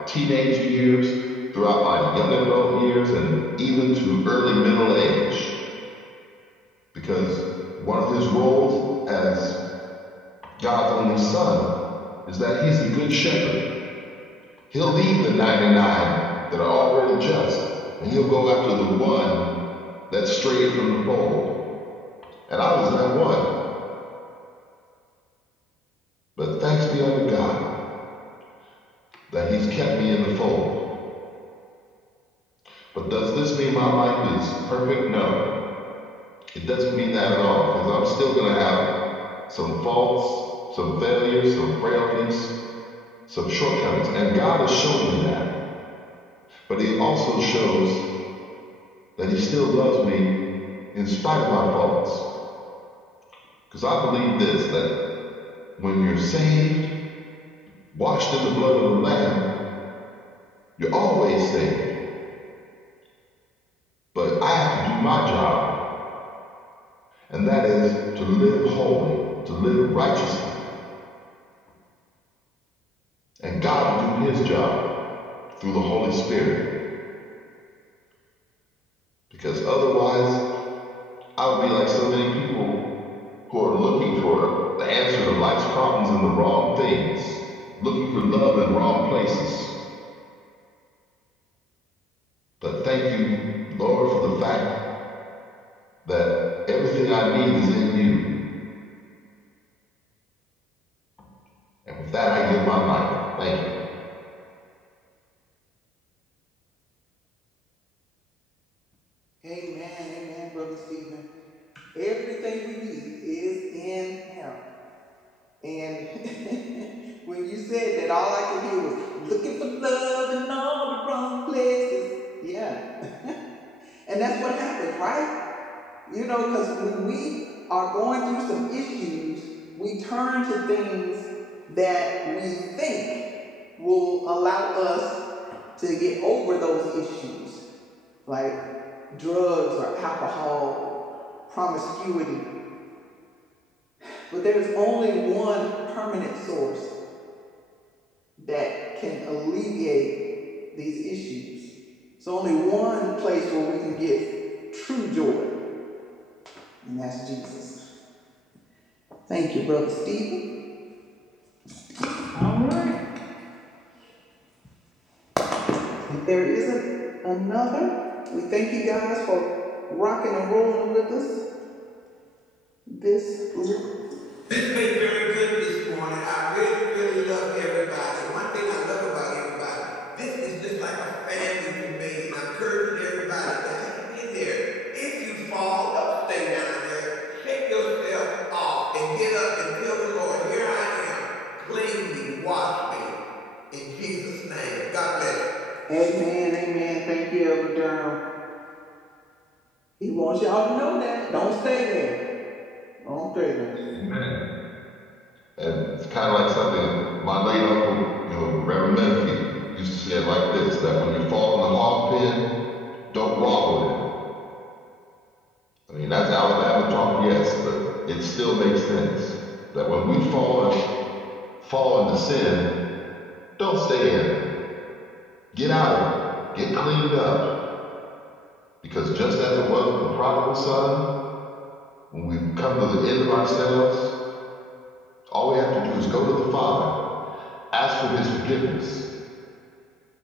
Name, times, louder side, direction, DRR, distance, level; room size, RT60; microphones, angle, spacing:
voice 1, 0.1-1.1 1.5-5.5 7.0-7.4 7.8-8.8 9.1-9.5 10.6-11.7 12.3-13.6 14.7-16.1 16.5-17.6 18.0-19.4 20.1-21.4 22.5-23.5 26.4-27.6 29.3-30.7 32.7-35.4 36.5-38.8 39.5-40.4 40.7-42.5 43.3-45.4 46.5-48.0 49.2-50.3 50.9-52.2 53.7-54.9 55.8-56.8 57.9-59.4 60.8-61.8 64.1-65.6 67.3-69.2 69.5-70.5 73.4-74.8 75.6-76.6 79.4-80.4 81.4-82.7 83.5-84.5 84.8-87.4 87.8-89.7 92.6-93.4 93.7-94.6 96.1-96.3 96.7-98.2 101.9-103.0 103.4-103.7 203.9-204.4 205.6-205.8 206.1-206.9 207.2-208.0 208.3-209.5 209.7-212.5 213.1-214.0 215.9-217.8 218.1-219.3 219.7-220.8 221.6-222.7 223.6-224.3 225.5-226.1 226.5-227.5 228.9-231.0 232.1-234.1 235.3-236.9 237.3-239.0, left 1 dB, 25° left, -4 dB, 0.8 m, -21 dB
voice 2, 109.4-111.2 111.8-114.6 115.6-116.9 117.3-122.1 122.4-123.4 124.1-125.3 126.1-127.4 127.7-129.5 129.8-131.2 131.7-133.2 133.8-135.2 135.8-137.6 138.3-138.6 139.1-141.0 141.5-142.5 144.0-146.9 148.5-150.2 150.8-151.5 152.2-154.3 154.7-155.5 156.9-157.9 159.3-160.4 161.7-163.0 165.4-166.9 167.2-168.0 168.3-169.5 169.9-171.4 172.9-173.8 181.4-181.5 182.3-182.4 195.9-198.2 200.0-202.2 203.0-203.8, equal, 5° left, -2 dB, 0.3 m, -25 dB
voice 3, 174.2-179.8 180.2-184.6 184.9-191.2 191.7-193.1 193.7-195.4, left 1 dB, 65° left, -6 dB, 1.1 m, -26 dB
5.5 x 2.8 x 2.8 m, 2.5 s
cardioid pair, 110°, 0 cm